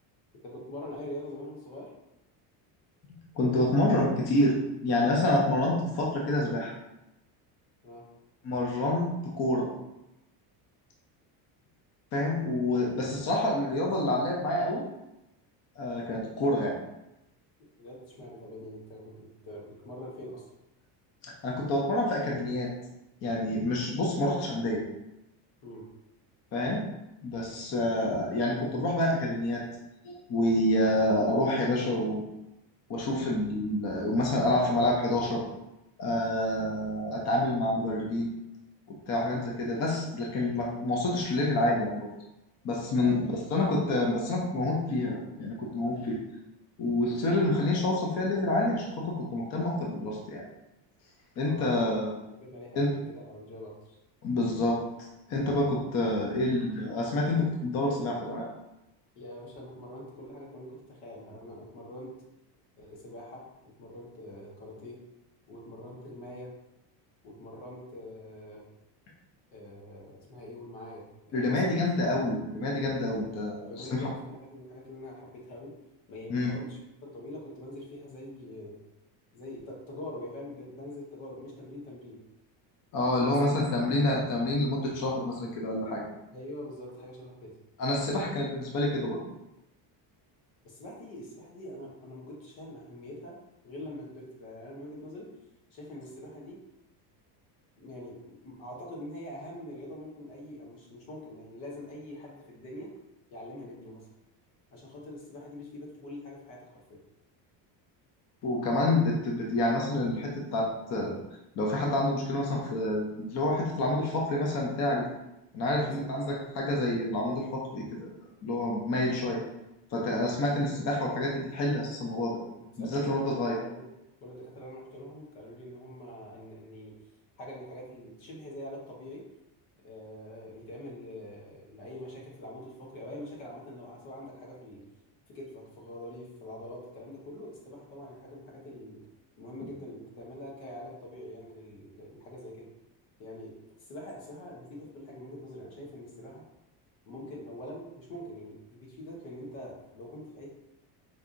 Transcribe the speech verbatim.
انت كنت بتتمرن اي رياضه زمان وانت صغير؟ كنت بتمرن كتير، يعني مثلا اتمرنت في فترة كده سباحة، اه. مرنت كورة، فاهم. و... بس الصراحة الرياضة اللي علقت معايا قوي آه كانت الكورة يعني. لا اشمعنى؟ طب انت كنت بت... بتتمرن فين اصلا؟ أنا كنت بتمرن في أكاديميات، يعني مش، بص، ما رحتش أندية، امم. فاهم. بس آه يعني كنت بروح بقى أكاديميات، وأروح يا باشا و- وأشوف ال... مثلا ألعب في ملعب حداشر، آه أتعامل مع مدربين وبتاع حاجات زي كده، بس لكن ما ما وصلتش لليفل عالي يعني برضه. بس من اه. بس انا كنت بس انا كنت موهوب فيها، يعني كنت موهوب فيها. والسر اللي مخلينيش اوصل فيها ليفل عالي عشان خاطر كنت مهتم اكتر بدراستي يعني. انت اه، بيبقى ليه انت حته كده رياضه اكتر. بالظبط. انت بقى كنت ايه ال... أنا سمعت انت كنت بتدرب سباحه كمان. يا باشا انا اتمرنت كل حاجه انت ممكن تتخيلها، يعني انا اتمرنت آه، سباحه، واتمرنت آه، كاراتيه، واتمرنت رمايه، واتمرنت آه، آه، اسمها ايه؟ قول معايا. آه، الرمايه دي سباحه. جامده قوي، الرمايه دي جامده قوي. انت الرمايه دي السباحه. على فكره حاجه من الحاجات اللي انا حبيتها قوي. ما يعني ما امم. اتمرنتش فتره طويله، كنت بنزل فيها زي زي ت- تجارب، يا فاهم؟ ب- بنزل تجارب مش تمرين تمرين. اه، اللي هو بس مثلا تمرين تمرين لمده شهر مثلا كده ولا حاجه. ايوه بالظبط، حاجه شبه كده. انا السباحه كانت بالنسبه لي كده برضه. السباحه دي السباحه دي انا انا ما كنتش فاهم اهميتها غير لما كبرت فعلا. يعني انا من وجهه نظري شايف ان السباحه دي، يعني اعتقد ان هي اهم رياضه ممكن اي، او مش مش ممكن، يعني لازم اي حد في الدنيا يعلمها لابنه مثلا، عشان خاطر السباحه دي بتفيدك في كل حاجه في حياتك حرفيا. وكمان بت... بت... يعني مثلا الحته بتاعت لو في حد عنده مشكله مثلا في اللي هو حته العمود الفقري مثلا بتاعك دي. انا عارف ان انت مثلا. عندك حاجه زي العمود الفقري كده، اللي هو مايل شويه. فسمعت ان السباحه والحاجات دي بتحل اساسا الموضوع ده، سالت بالذات لو انت دكاتره صغير. كل كل الدكاتره اللي انا رحت لهم قالوا لي ان هم ان ان حاجه من الحاجات اللي شبه زي علاج طبيعي آه، يتعمل ل- لاي مشاكل في العمود الفقري، او اي مشاكل عامه، لو سواء عندك حاجه في ال- في كتفك، في غضاريف، في العضلات، الكلام ده كله. السباحه طبعا حاجه من الحاجات المهمه جدا اللي ممكن تعملها كعلاج طبيعي، يعني لل- للحاجه زي كده. يعني السباحه السباحه مفيده في كل حاجه من وجهه نظري. انا شايف ان السباحه ممكن، اولا مش ممكن، يعني دي بتفيدك في ان انت لو كنت في اي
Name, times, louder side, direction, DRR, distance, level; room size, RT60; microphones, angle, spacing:
voice 1, 0.4-1.9 7.8-8.1 17.8-20.4 25.6-25.9 43.0-43.4 51.5-51.9 52.4-52.9 53.1-54.0 59.1-62.1 62.8-65.0 65.5-66.5 67.2-68.6 69.5-71.8 73.6-75.7 76.1-78.8 79.3-82.2 83.3-83.6 86.3-87.5 88.1-88.3 90.6-93.4 93.6-95.3 95.7-96.6 97.8-102.9 103.3-104.0 104.7-107.0 115.7-116.4 122.7-123.9 124.2-126.9 127.4-129.2 129.8-134.8 135.3-139.0 139.4-142.7 143.2-143.5 143.9-146.4 147.1-150.5, left 1 dB, 75° left, -3 dB, 1.3 m, -44 dB
voice 2, 3.4-6.7 8.4-9.1 9.4-9.7 12.1-14.8 15.8-16.8 21.2-22.7 23.2-24.8 26.5-26.9 27.2-29.6 30.0-32.2 32.9-35.4 36.0-38.3 38.9-42.1 42.6-46.2 46.8-50.4 51.4-52.2 52.7-52.9 54.2-58.5 71.3-74.1 76.3-76.5 82.9-86.0 87.8-89.2 108.4-111.1 111.6-115.1 115.5-118.1 118.4-119.4 119.9-122.4 122.8-123.6, left 1 dB, 35° left, -1 dB, 0.6 m, -28 dB
4.7 x 2.6 x 2.5 m, 0.91 s
cardioid pair, 150°, 48 cm